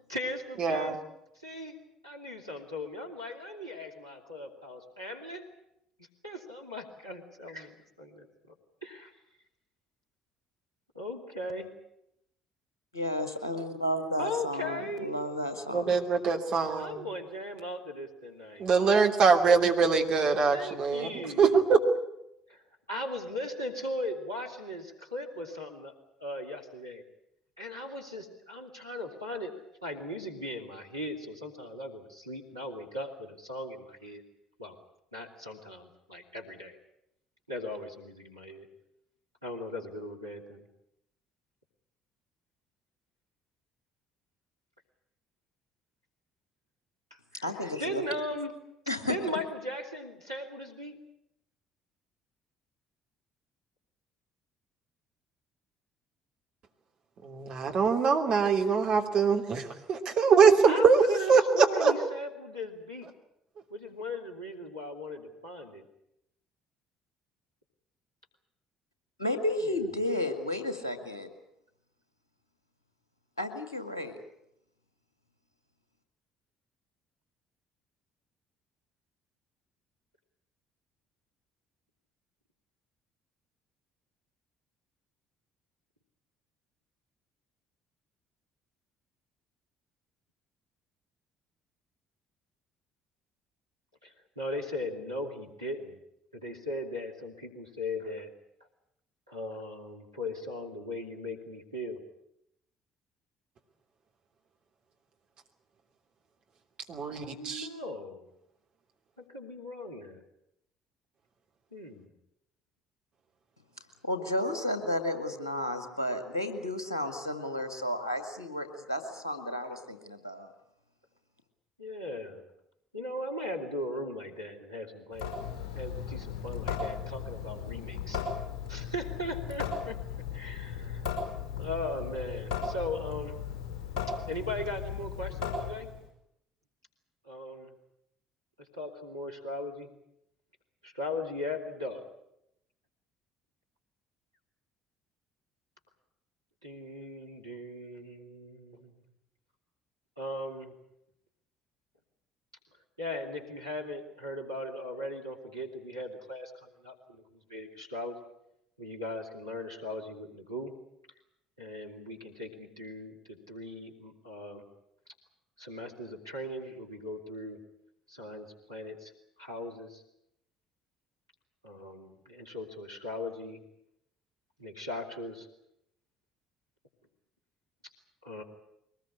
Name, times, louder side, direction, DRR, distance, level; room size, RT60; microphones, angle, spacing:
voice 1, 0.1-1.0 1.3-1.8 2.0-5.5 6.0-8.3 8.8-9.2 10.9-11.7 14.2-15.1 16.8-18.7 20.5-21.6 22.5-25.9 26.2-27.0 27.6-29.5 29.8-34.2 34.6-34.8 35.1-36.8 37.5-38.7 39.4-40.6 47.1-47.4 47.8-48.6 49.1-51.0 60.7-63.1 63.7-65.8 69.5-69.9 94.0-96.0 96.3-98.3 99.3-102.0 107.2-108.3 109.2-110.2 111.7-112.1 121.8-122.5 122.9-125.3 125.7-128.2 128.7-130.0 130.3-131.1 131.6-133.4 134.3-135.9 137.2-137.7 138.6-139.9 140.8-142.1 146.6-148.9 150.2-150.7 153.0-158.3 158.8-160.8 161.6-164.7 165.6-167.6 168.1-169.1 169.4-170.0 171.6-173.6 174.6-175.5 178.2-178.4, left 1 dB, 90° right, -2 dB, 2.8 m, -38 dB
voice 2, 0.6-1.0 15.7-17.0 18.6-21.8 57.2-61.0 61.3-61.9 106.9-107.7, right 5 dB, 50° right, 2 dB, 3.0 m, -23 dB
voice 3, 12.9-16.0 47.4-48.0 48.9-49.2 69.2-71.3 73.4-74.2 114.0-120.5, left 1 dB, 85° left, 7 dB, 2.0 m, -32 dB
Water tap faucet / Sink (filling or washing) / Drip, 125.1-136.1, left 6 dB, 60° left, 5.4 m, -36 dB
23.0 x 19.5 x 8.6 m, 0.81 s
figure-of-eight pair, 50°, 2 cm